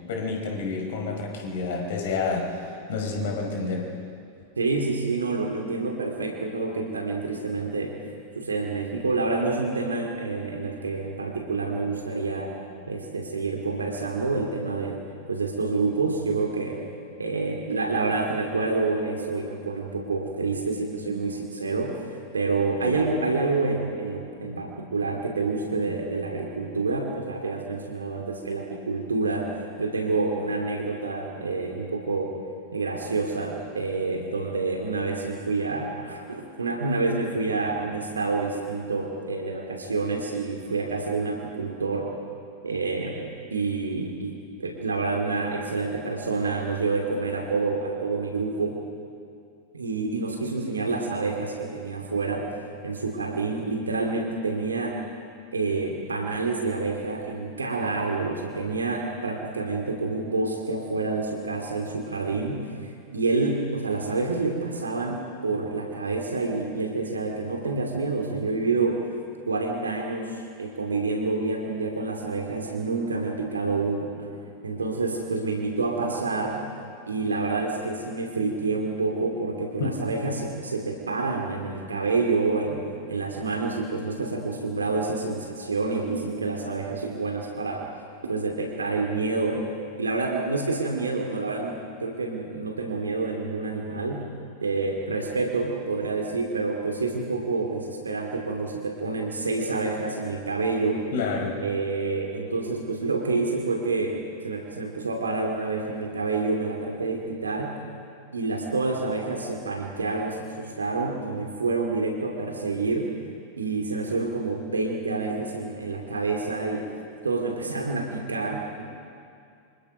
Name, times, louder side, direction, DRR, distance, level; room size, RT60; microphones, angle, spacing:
voice 1, 0.1-3.8 79.8-80.0 101.1-101.5, left 4 dB, 55° left, 1 dB, 5.4 m, -29 dB
voice 2, 4.6-8.0 8.3-12.5 12.9-15.0 15.3-16.8 17.2-29.5 29.8-32.3 32.7-42.2 42.6-43.2 43.5-44.3 44.6-48.8 49.7-52.5 52.8-55.0 55.5-69.0 69.5-74.3 74.6-76.7 77.1-82.8 83.1-87.9 88.2-89.6 90.0-94.3 94.6-101.0 101.6-104.2 104.4-107.8 108.3-113.1 113.6-116.9 117.2-118.8, right 3 dB, 75° right, 1 dB, 2.7 m, -28 dB
27.5 x 25.5 x 5.3 m, 2.4 s
figure-of-eight pair, 90°, 0 cm